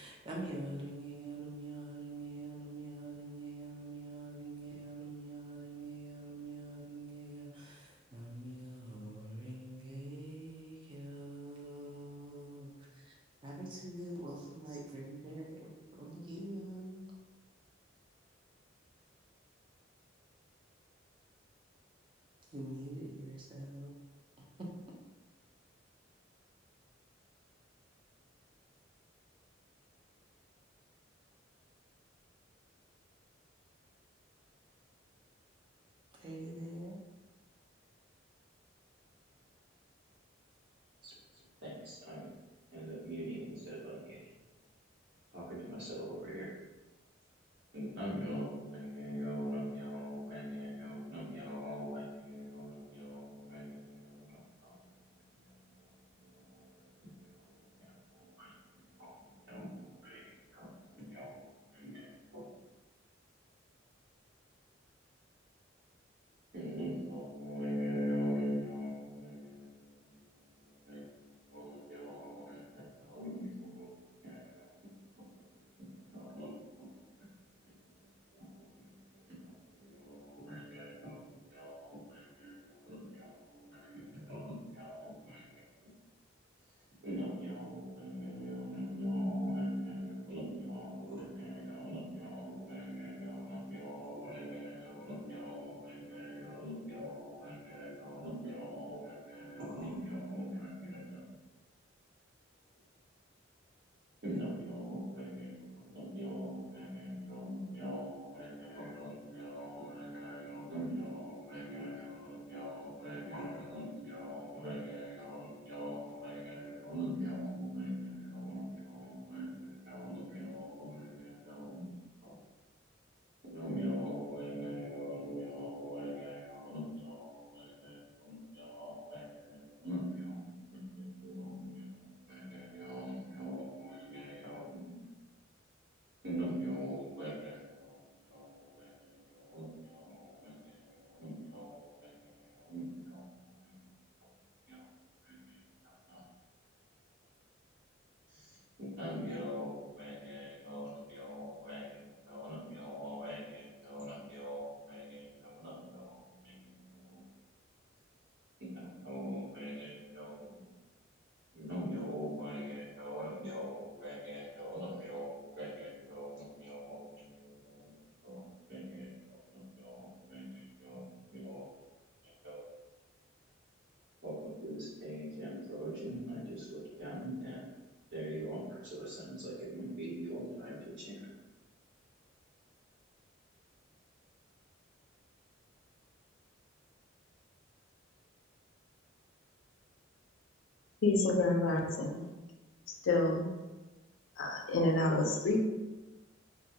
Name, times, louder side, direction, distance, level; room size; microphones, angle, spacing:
voice 1, 0.0-13.1 13.4-17.1 22.5-23.9 24.6-24.9 36.1-37.0 41.0-41.2, right 2 dB, 25° right, 0.4 m, -45 dB
voice 2, 41.3-42.2 42.7-44.3 45.3-46.5 47.7-62.6 66.5-77.3 77.6-85.9 87.0-101.3 104.2-122.4 123.4-135.1 136.2-143.9 144.7-144.8 145.2-145.6 146.1-146.2 148.3-157.2 158.6-160.7 161.5-168.0 168.2-171.1 171.3-171.8 172.4-172.6 174.2-177.8 178.1-181.3, equal, 65° right, 1.1 m, -43 dB
voice 3, 191.0-192.2 193.0-193.5 194.4-195.6, left 2 dB, 80° left, 0.4 m, -29 dB
2.3 x 2.2 x 2.7 m
head